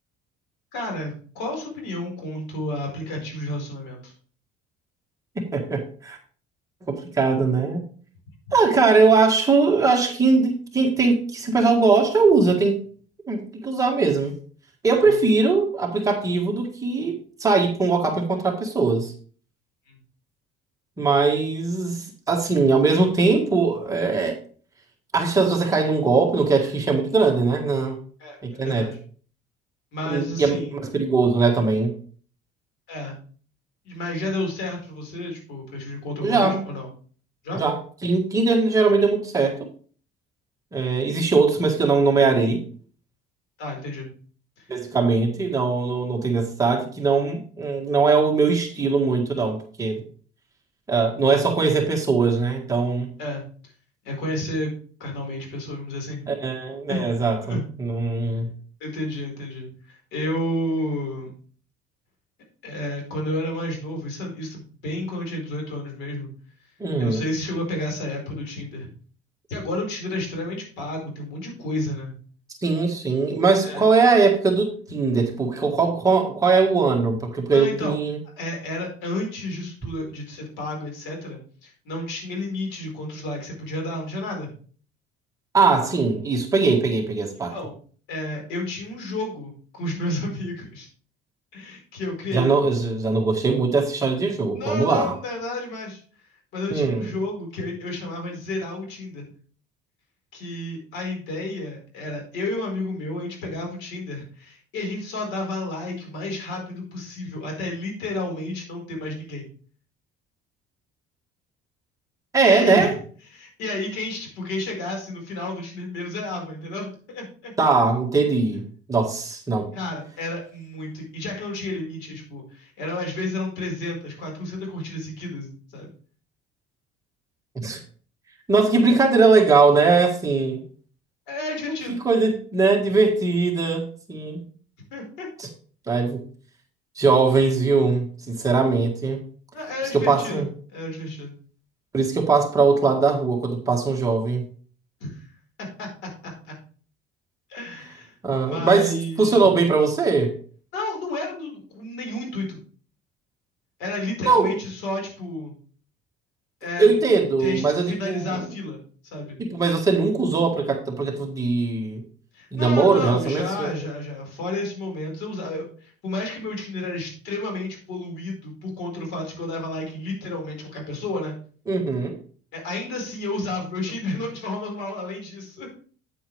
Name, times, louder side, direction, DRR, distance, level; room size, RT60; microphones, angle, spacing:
voice 1, 0.7-4.1 15.0-15.2 19.9-20.0 28.2-29.0 29.9-30.7 32.9-33.1 33.8-36.9 37.4-37.6 43.6-44.1 44.6-44.7 53.2-53.4 54.0-54.7 55.0-56.2 56.9-57.0 57.4-57.6 58.8-61.3 62.6-66.3 67.0-68.9 69.5-72.2 73.6-73.8 77.5-78.0 78.4-84.5 87.5-87.7 88.1-90.9 91.5-92.5 94.5-96.0 96.5-99.3 100.3-109.5 112.4-113.0 113.3-117.5 119.7-125.9 131.3-132.0 134.9-135.3 139.5-141.3 145.0-145.3 145.6-146.5 147.5-148.1 148.5-149.5 150.7-152.6 153.8-155.5 156.6-156.9 157.4-159.4 162.3-171.3 172.5-175.7, left 1 dB, 85° left, 1 dB, 4.9 m, -31 dB
voice 2, 5.3-6.2 6.9-7.8 8.5-12.8 13.3-14.3 14.8-19.1 21.0-24.4 25.1-28.0 28.4-28.9 30.1-32.0 36.2-36.7 37.5-37.8 38.0-39.7 40.7-42.6 44.7-50.0 50.9-53.1 56.3-58.5 66.8-67.2 72.6-78.2 85.5-87.5 92.3-95.1 96.7-97.1 112.3-112.9 117.6-119.7 127.6-127.8 128.5-130.6 132.0-134.4 135.4-135.5 135.9-136.2 136.9-139.2 139.9-140.5 141.9-144.4 148.2-148.9 149.2-150.3 154.2-154.5 156.8-158.5 159.4-162.0 162.5-163.8 171.7-172.2, right 4 dB, 20° right, 1 dB, 1.7 m, -20 dB
9.1 x 8.6 x 3.4 m, 0.43 s
cardioid pair, 150°, 18 cm